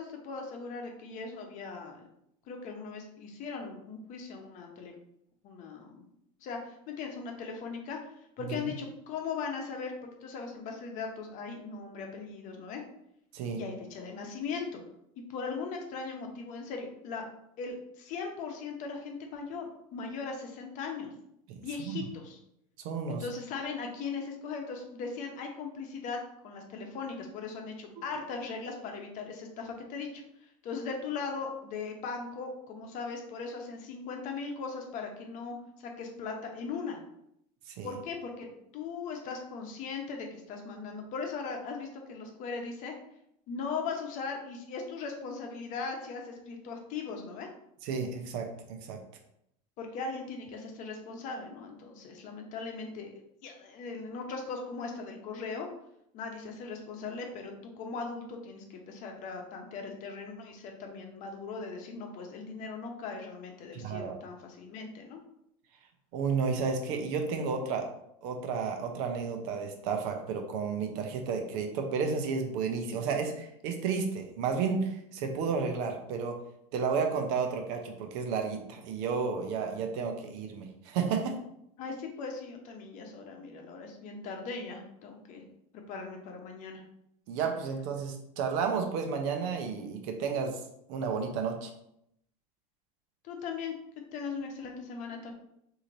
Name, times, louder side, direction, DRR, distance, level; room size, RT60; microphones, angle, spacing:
voice 1, 0.0-2.1 2.5-4.9 5.4-6.0 6.4-8.0 8.4-9.9 10.2-12.8 13.6-14.8 15.3-17.2 17.6-21.1 21.6-22.4 23.1-30.2 30.6-37.0 37.8-42.9 43.5-47.5 49.8-53.1 53.4-55.7 56.1-65.2 81.8-85.4 85.9-86.8 93.2-93.7 94.1-95.3, left 4 dB, 45° left, 2 dB, 0.8 m, -39 dB
voice 2, 21.5-22.0 22.8-23.3 37.7-38.0 47.8-49.0 63.7-64.2 66.1-67.9 68.2-76.4 76.7-81.4 87.3-90.6 90.9-91.7, right 5 dB, 60° right, 4 dB, 0.8 m, -32 dB
3.1 x 2.8 x 3.9 m, 0.76 s
supercardioid pair, 140°, 18 cm